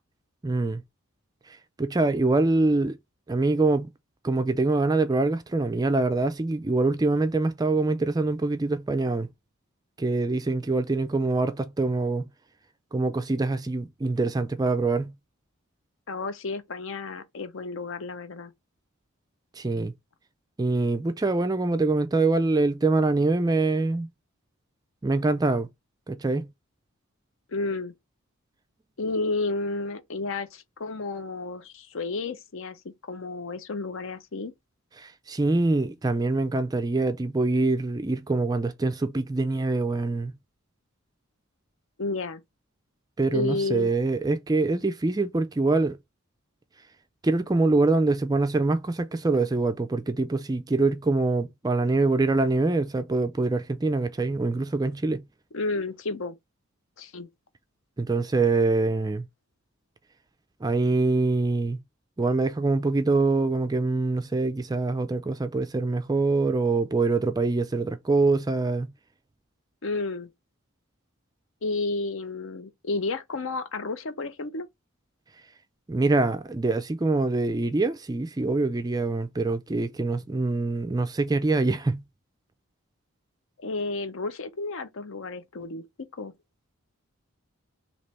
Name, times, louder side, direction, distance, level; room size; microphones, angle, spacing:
voice 1, 0.4-0.8 1.8-3.0 3.3-3.9 4.2-9.3 10.0-12.3 12.9-15.1 19.6-19.9 20.6-24.1 25.0-25.7 26.1-26.5 35.0-40.3 43.2-46.0 47.2-55.2 58.0-59.2 60.6-61.8 62.2-68.9 75.9-82.0, right 3 dB, 15° right, 0.3 m, -24 dB
voice 2, 16.1-18.5 27.5-27.9 29.0-32.8 33.1-34.5 42.0-42.4 43.3-43.9 55.5-56.4 57.0-57.3 69.8-70.3 71.6-74.7 83.6-85.8 86.2-86.3, left 3 dB, 60° left, 0.6 m, -31 dB
3.2 x 2.9 x 4.2 m
head